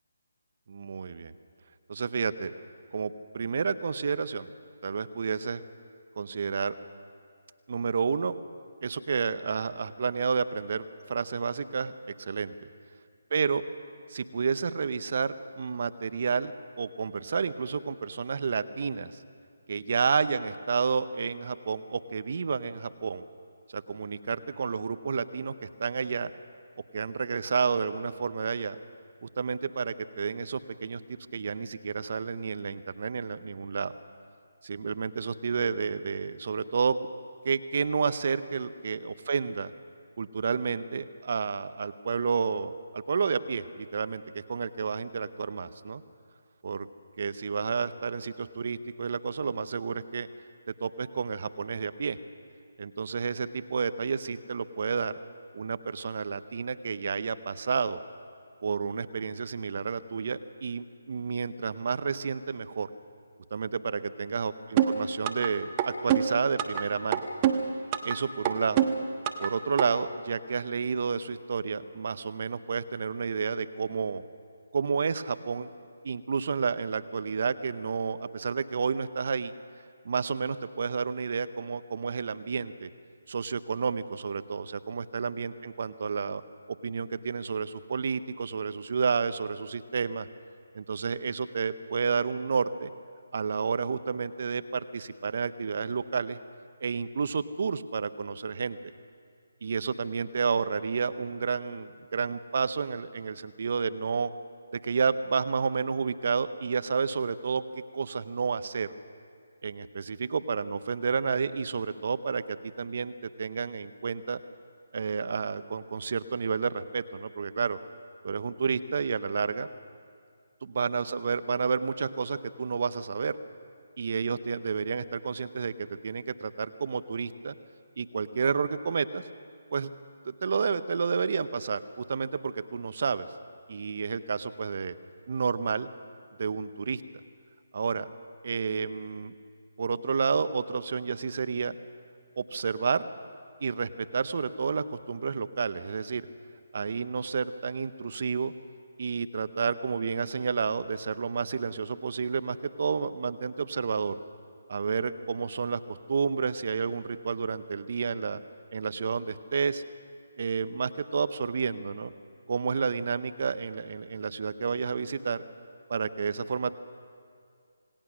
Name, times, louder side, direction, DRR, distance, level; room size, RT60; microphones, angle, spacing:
voice 1, 0.7-1.3 1.9-2.5 2.9-4.5 4.8-5.6 6.2-6.7 7.7-8.4 8.8-11.9 12.2-12.7 13.3-13.6 14.1-16.5 16.8-19.1 19.7-23.2 23.7-26.3 26.9-28.8 29.2-31.0 31.3-33.9 34.6-37.0 37.4-39.7 40.2-46.0 46.6-46.9 47.2-50.3 50.8-52.2 52.8-55.1 55.5-58.0 58.6-62.9 63.5-64.5 64.9-67.2 68.0-68.8 69.4-74.2 74.7-75.7 76.0-79.5 80.0-82.9 83.3-86.4 86.7-90.3 90.7-92.9 93.3-96.4 96.8-98.8 99.6-104.3 104.7-107.6 107.9-108.9 109.6-113.1 113.4-114.4 114.9-117.8 118.2-119.7 120.6-123.3 124.0-127.5 128.0-129.2 129.7-129.9 130.2-133.3 133.7-135.0 135.3-135.9 136.4-137.0 137.7-138.1 138.4-139.3 139.8-141.7 142.4-143.0 143.6-146.3 146.7-148.5 149.0-154.1 154.7-158.4 158.7-159.8 160.4-162.1 162.5-165.4 165.9-166.8, right 5 dB, 50° right, 13 dB, 0.8 m, -30 dB
sound 1, 64.8-65.5 65.8-66.8 67.1-68.2 68.5-69.5 69.8-69.9, right 9 dB, 25° right, 1.2 m, -25 dB
27.0 x 19.0 x 6.3 m, 2.3 s
figure-of-eight pair, 155°, 0 cm